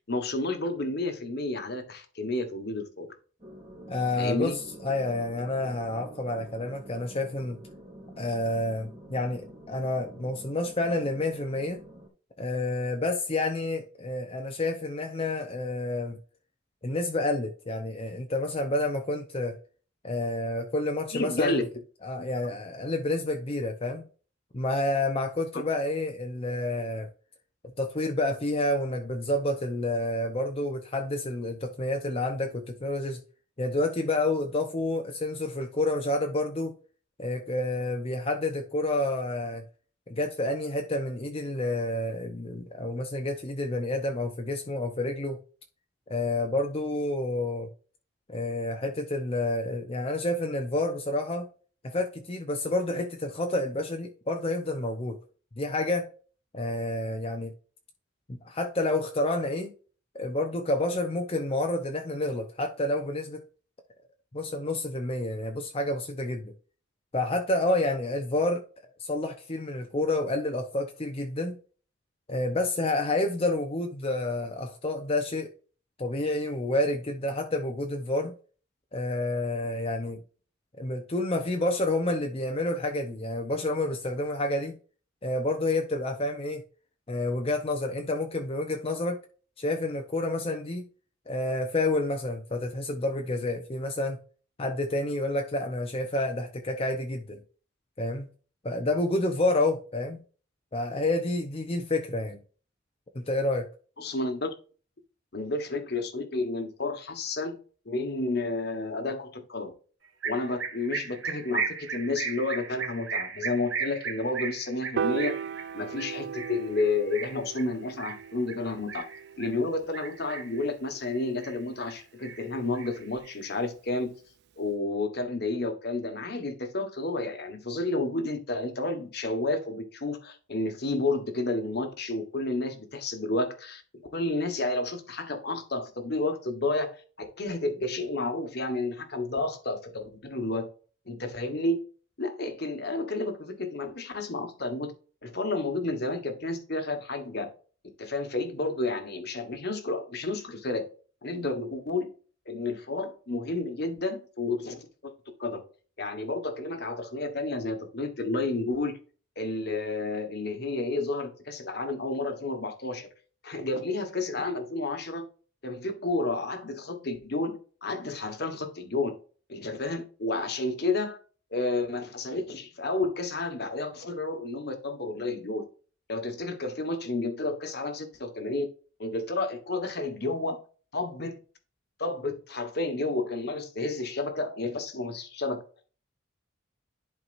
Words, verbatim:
ما وصلناش برضه ل مية في المية عداله تحكيميه في وجود الفار. آه فاهمني؟ بص، ايوه يعني انا هعقب على كلامك. انا شايف ان آه يعني انا ما وصلناش فعلا لل مية في المية. آه بس يعني آه انا شايف ان احنا آه النسبة قلت. يعني آه انت مثلا بدل ما كنت آه كل ماتش اكيد مثلا جلت. آه يعني قلت بنسبة كبيرة، فاهم؟ مع مع كتر بقى ايه ال- التطوير بقى فيها، وانك بتظبط ال- برضه بتحدث التقنيات اللي عندك والتكنولوجيز. يعني دلوقتي بقى اضافوا سنسور في الكرة، مش عارف برضه آه، آه، بيحدد الكرة آه، جت في انهي حتة من ايد ال- ال- او مثلا جت في ايد البني ادم او في جسمه او في رجله. آه برضو آه حتة ال يعني أنا شايف إن الفار بصراحة أفاد كتير، بس برضو حتة الخطأ البشري برضو هيفضل موجود. دي حاجة آه يعني حتى لو اخترعنا إيه، برضو كبشر ممكن معرض إن إحنا نغلط حتى لو بنسبة بص نص في المية. يعني بص حاجة بسيطة جدا. فحتى اه يعني الفار صلح كتير من الكورة وقلل أخطاء كتير جدا. آه، بس ه- هيفضل وجود آه، أخطاء. ده شيء طبيعي ووارد جدا حتى بوجود الفار. آه، يعني طول ما في بشر هم اللي بيعملوا الحاجة دي، يعني البشر هم اللي بيستخدموا الحاجة دي. آه، برضه هي بتبقى فاهم إيه آه، وجهات نظر. أنت ممكن بوجهة نظرك شايف إن الكورة مثلا دي آه، فاول مثلا فتتحسب ضربة جزاء. في مثلا حد تاني يقول لك لا أنا شايفها ده احتكاك عادي جدا، فاهم؟ فده بوجود الفار أهو، فاهم؟ فهي دي دي دي الفكرة يعني. انت ايه رايك؟ بص، ما نقدرش ما نقدرش ننكر يا صديقي ان الفار حسن من آه، اداء كره القدم. وانا بت... مش بتفق مع فكره الناس اللي هو ده كانها متعه، زي ما قلت لك ان برضه لسه مية في المية. ما فيش حته ال- اللي احنا وصلنا للاخر على الكلام ده كانها متعه. اللي بيقولوا ده كانها متعه بيقول لك مثلا ايه جت المتعه عشان فكره ان احنا نوقف الماتش مش عارف كام وكام دقيقه وكام ده. ما عادي، انت في وقت ضايع يعني في ظل وجود انت انت راجل شواف وبتشوف ان في بورد كده للماتش وكل الناس بتحسب الوقت. وكل الناس يعني لو شفت حكم اخطا في تقدير وقت الضايع اكيد هتبقى شيء معروف يعني ان الحكم ده اخطا في تقدير الوقت. انت فاهمني؟ لا لكن انا بكلمك في فكره ما فيش حاجه اسمها اخطاء الموت. الفار لما موجود من زمان كان في ناس كتير خدت حاجه. انت فاهم؟ فريق برضو يعني مش ه- مش هنذكر مش هنذكر فرق. هنقدر نقول ان الفار مهم جدا في وجود كره القدم. يعني برضه اكلمك على تقنيه تانيه زي تقنيه اللاين جول اللي اللي هي ايه ظهرت في كاس العالم اول مره ألفين وأربعتاشر. قبليها في كاس العالم ألفين وعشرة كان في كوره عدت خط الجون، عدت حرفيا خط الجون. انت فاهم؟ وعشان كده آه، ما اتحسبتش في اول كاس عالم. بعدها قرروا ان هم يطبقوا اللاين جول. لو تفتكر كان في ماتش لانجلترا في كاس عالم ستة وثمانين، انجلترا الكوره دخلت جوه، طبت طبت حرفيا جوه، كان ناقص تهز الشبكه هي بس ما مسكتش الشبكه.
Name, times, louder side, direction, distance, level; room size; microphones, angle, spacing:
voice 1, 0.0-3.1 4.2-4.6 21.1-21.6 22.2-22.3 25.5-25.6 104.0-104.5 105.3-107.6 107.8-109.7 110.2-115.4 115.7-119.1 119.4-124.1 124.6-133.8 134.1-136.9 137.2-140.7 141.1-141.8 142.2-144.9 145.2-147.5 148.0-150.8 151.2-152.1 152.5-155.1 155.4-155.6 156.0-159.0 159.4-163.1 163.4-165.3 165.6-169.1 169.5-171.2 171.5-175.6 176.1-178.7 179.0-180.6 180.9-181.4 182.0-185.6, left 2 dB, 55° left, 1.3 m, -31 dB
sound 1, 3.4-12.1, right 1 dB, 30° right, 2.0 m, -48 dB
voice 2, 3.9-7.6 8.2-11.8 12.4-16.2 16.8-19.6 20.0-21.6 22.0-24.1 24.5-27.1 27.8-33.2 33.6-36.8 37.2-39.6 40.1-45.4 46.1-47.7 48.3-51.5 51.8-55.2 55.6-56.1 56.5-57.5 58.3-59.7 60.1-63.4 64.3-66.5 67.1-68.6 69.0-71.5 72.3-75.5 76.0-78.3 78.9-80.2 80.8-84.8 85.2-86.6 87.1-89.2 89.6-90.8 91.3-94.2 94.6-97.4 98.0-98.3 98.6-100.2 100.7-102.4 103.1-103.7, left 2 dB, 30° left, 0.7 m, -29 dB
sound 2, 110.2-119.6 119.9-120.7 121.0-122.0 122.2-123.6, right 5 dB, 80° right, 1.4 m, -36 dB
Piano, 115.0-121.3, right 7 dB, 60° right, 0.4 m, -37 dB
11.0 x 4.6 x 2.6 m
head